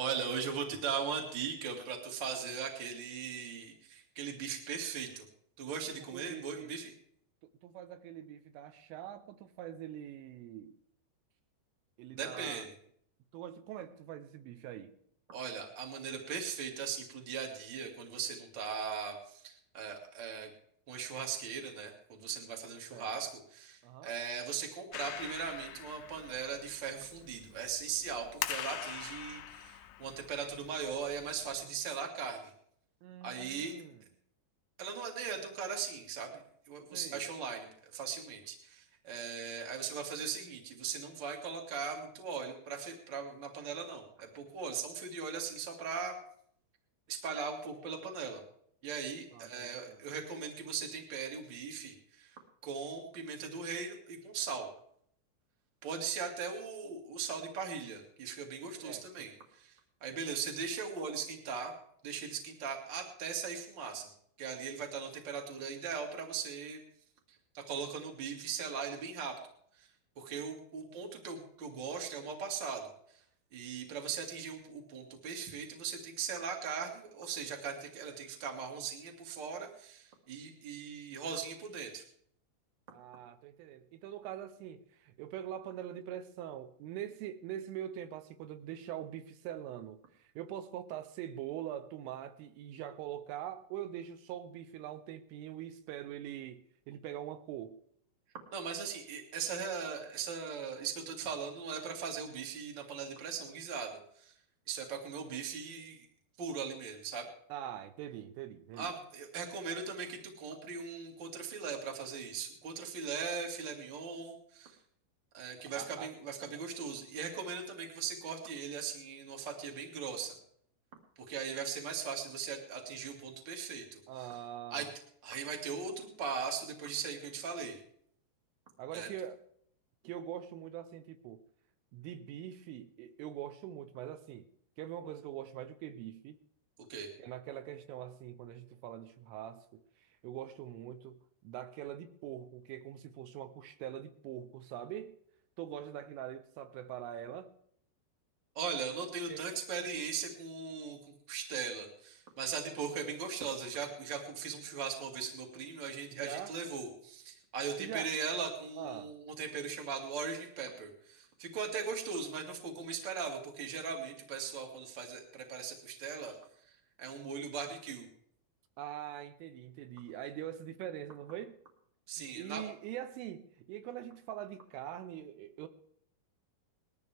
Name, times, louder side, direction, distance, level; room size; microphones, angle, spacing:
voice 1, 0.0-5.2 5.6-6.9 12.1-12.7 15.3-20.5 20.9-32.5 33.2-33.7 34.8-46.2 47.1-48.4 48.8-54.7 55.8-61.7 62.0-64.1 64.4-66.8 67.3-69.4 69.8-69.9 70.1-72.9 73.5-82.0 98.5-104.3 104.7-106.0 106.4-107.3 108.8-114.8 115.3-120.3 121.3-124.3 124.7-124.9 125.2-127.8 128.9-129.1 136.9-137.1 148.5-151.0 151.3-166.4 167.0-168.0 172.1-172.6, right 6 dB, 45° right, 1.4 m, -39 dB
voice 2, 5.9-6.8 7.6-10.8 12.0-12.7 13.3-14.9 22.9-23.1 23.8-24.1 33.0-34.0 36.9-37.2 49.3-50.0 58.8-59.3 82.9-97.8 107.5-108.9 115.8-116.1 124.1-124.9 128.8-129.4 130.0-131.4 131.9-134.5 134.8-136.4 137.2-139.8 140.2-141.2 141.4-145.2 145.6-147.5 149.3-149.4 156.1-156.5 157.8-158.1 158.8-159.1 168.8-171.6 172.2-175.7, right 11 dB, 80° right, 3.2 m, -43 dB
Clapping, 24.9-31.6, left 14 dB, 80° left, 3.3 m, -44 dB
20.0 x 13.5 x 3.5 m
omnidirectional pair, 5.9 m